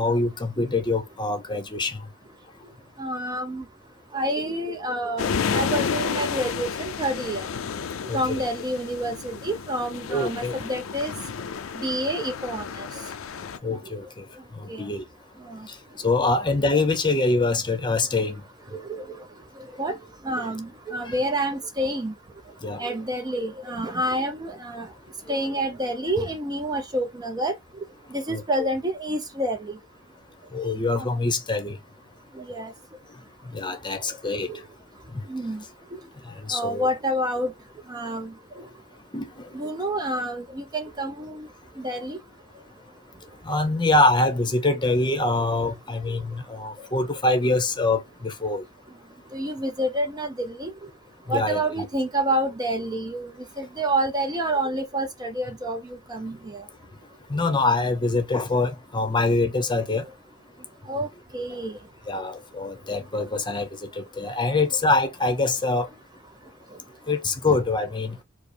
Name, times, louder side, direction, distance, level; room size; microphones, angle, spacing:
voice 1, 0.0-2.0 8.1-8.4 10.1-10.5 13.6-14.0 14.8-15.0 16.0-18.3 22.6-22.8 28.3-28.4 30.5-31.7 33.5-34.5 36.5-36.9 39.1-39.2 43.5-48.6 51.3-51.9 57.3-60.0 62.1-63.7 64.0-65.9 67.1-68.2, left 2 dB, 25° left, 0.7 m, -24 dB
voice 2, 3.0-3.6 4.1-7.5 8.1-11.1 11.8-12.9 14.7-14.9 15.5-15.7 16.2-16.3 18.7-19.1 19.6-20.0 20.2-22.1 22.8-24.9 25.3-27.6 28.1-29.7 31.0-31.1 32.4-32.7 34.5-34.6 35.3-35.6 36.5-37.5 37.9-38.7 39.5-41.5 41.8-42.2 46.8-46.9 49.3-50.7 51.3-53.3 53.6-55.8 56.1-56.6 60.9-61.1 61.3-61.8, right 1 dB, 20° right, 0.5 m, -28 dB
sound 1, 5.2-13.6, left 6 dB, 90° left, 0.5 m, -31 dB
4.7 x 2.0 x 3.2 m
head